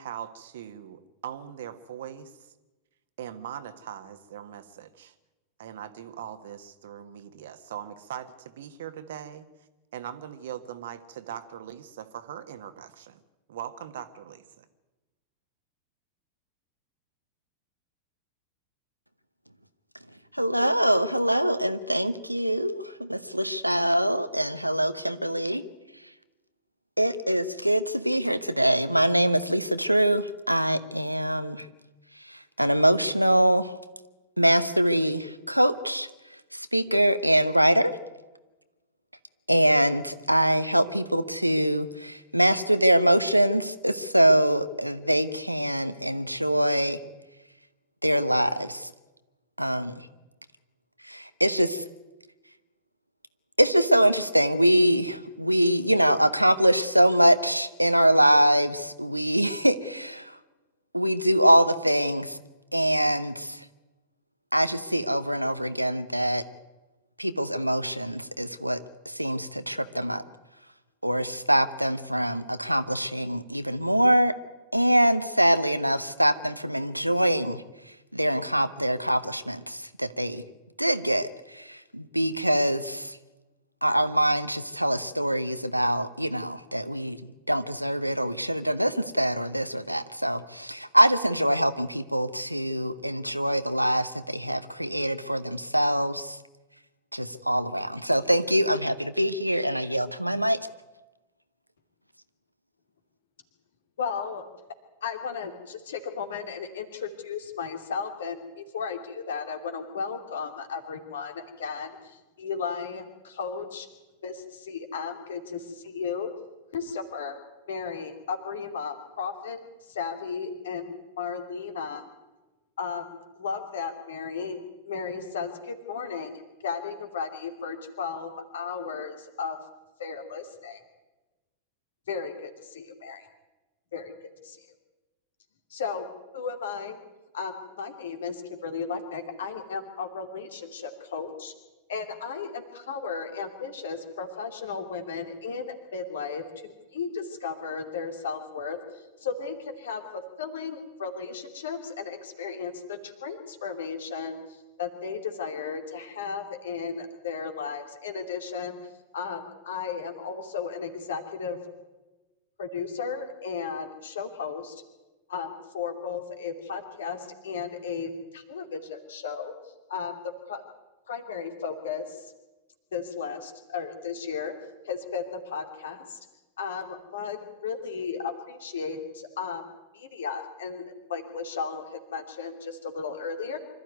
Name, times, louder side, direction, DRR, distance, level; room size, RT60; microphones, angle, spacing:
voice 1, 0.0-2.3 3.2-5.1 5.6-9.4 9.9-13.2 13.5-14.6, right 10 dB, 60° right, 12 dB, 1.4 m, -40 dB
voice 2, 20.3-25.6 27.0-31.7 32.3-33.7 34.4-36.1 36.5-38.0 39.5-47.0 48.0-48.9 49.6-50.0 51.1-51.8 53.6-60.4 60.9-62.4 62.7-63.6 64.5-66.4 67.2-68.8 69.1-70.2 71.0-74.3 74.7-77.6 78.1-80.4 80.8-83.2 83.8-87.2 87.5-96.4 97.1-100.6, right 1 dB, 90° right, 13 dB, 0.9 m, -24 dB
voice 3, 104.0-104.5 105.0-113.9 114.2-116.3 116.7-117.4 117.7-119.6 119.9-122.0 122.8-129.6 130.0-130.8 132.1-133.3 133.9-134.1 134.4-134.6 135.7-136.1 136.3-137.0 137.3-141.5 141.9-158.7 159.1-161.6 162.6-164.8 165.3-169.5 169.9-170.2 170.5-170.6 171.1-172.3 172.9-174.5 174.8-176.2 176.6-179.6 179.9-183.6, left 5 dB, 65° left, 6 dB, 2.8 m, -35 dB
25.0 x 14.0 x 9.4 m, 1.1 s
figure-of-eight pair, 90°, 0 cm